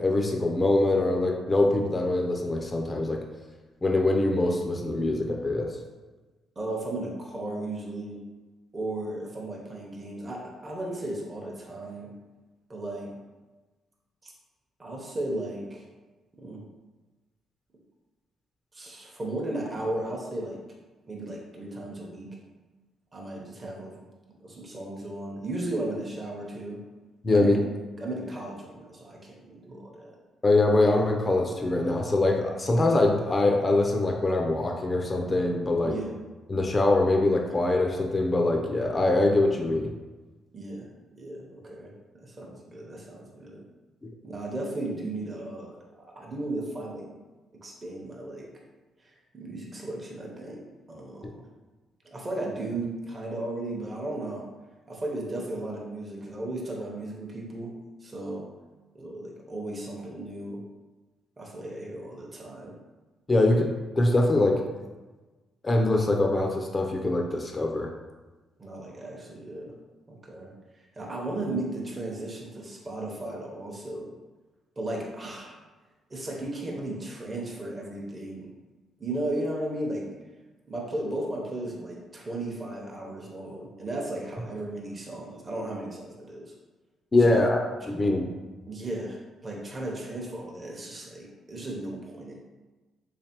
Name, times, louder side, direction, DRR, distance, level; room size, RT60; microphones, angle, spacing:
voice 1, 0.0-3.2 3.8-5.7 27.2-27.6 30.4-35.9 36.5-39.9 63.3-64.6 65.6-67.9 87.1-87.6 87.9-88.3, left 2 dB, 25° left, 1 dB, 0.4 m, -23 dB
voice 2, 6.6-8.2 8.7-12.1 12.7-13.1 14.2-14.3 14.8-15.9 16.4-16.6 18.7-20.6 21.1-22.3 23.1-23.9 24.4-26.8 27.3-27.6 28.0-30.1 35.8-36.1 40.5-40.9 41.2-41.9 42.2-43.6 44.2-47.1 47.6-48.5 49.0-50.6 50.9-51.4 52.0-54.4 54.9-57.7 58.0-58.4 58.9-60.6 61.4-62.7 63.3-63.5 68.6-69.7 70.1-74.1 74.8-75.6 76.1-78.5 79.0-80.1 80.7-86.5 87.2-87.4 88.7-92.3, right 1 dB, 25° right, -3 dB, 0.7 m, -35 dB
3.3 x 3.2 x 2.8 m, 1.2 s
cardioid pair, 90°, 0 cm